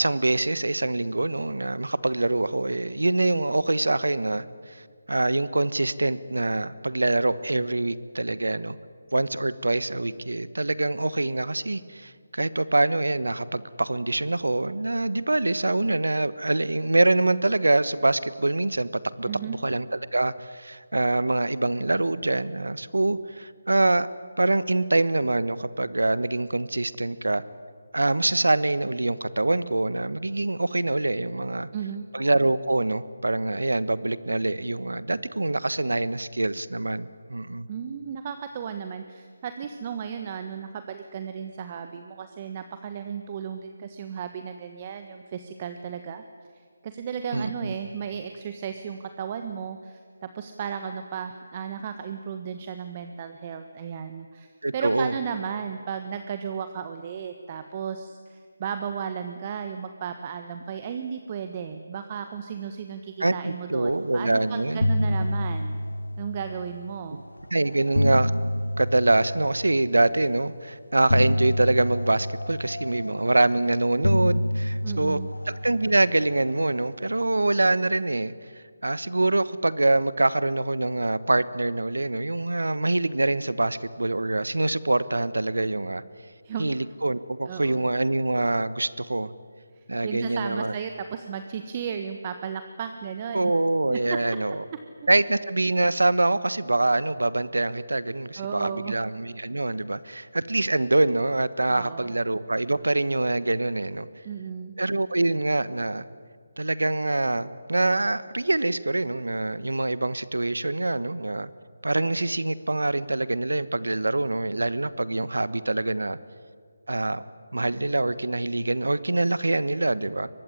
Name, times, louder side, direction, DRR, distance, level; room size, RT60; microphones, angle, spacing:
voice 1, 0.0-4.8 5.1-8.8 9.1-18.9 19.2-24.1 24.4-27.4 27.9-31.7 32.1-37.7 47.3-47.7 54.6-55.1 63.2-64.8 67.1-67.2 67.5-68.3 68.8-75.2 75.5-86.0 86.6-89.3 89.9-90.7 93.3-94.6 95.1-104.1 104.8-106.0 106.6-111.5 111.8-116.2 116.9-117.2 117.5-120.3, right 2 dB, 80° right, 16 dB, 1.3 m, -25 dB
voice 2, 19.3-19.6 31.7-32.0 37.7-46.2 46.8-54.5 54.7-65.8 66.2-67.2 74.8-75.3 86.4-86.7 87.4-87.8 89.7-93.5 93.9-94.0 95.0-95.1 98.4-99.0 101.7-102.1 104.2-104.7, right 7 dB, 30° right, 8 dB, 1.3 m, -34 dB
sound 1, 64.1-64.4 64.6-67.0 67.6-70.1 71.1-73.5 74.0-76.6, left 1 dB, 90° left, 0.7 m, -27 dB
23.5 x 20.0 x 9.9 m, 2.1 s
figure-of-eight pair, 160°, 0 cm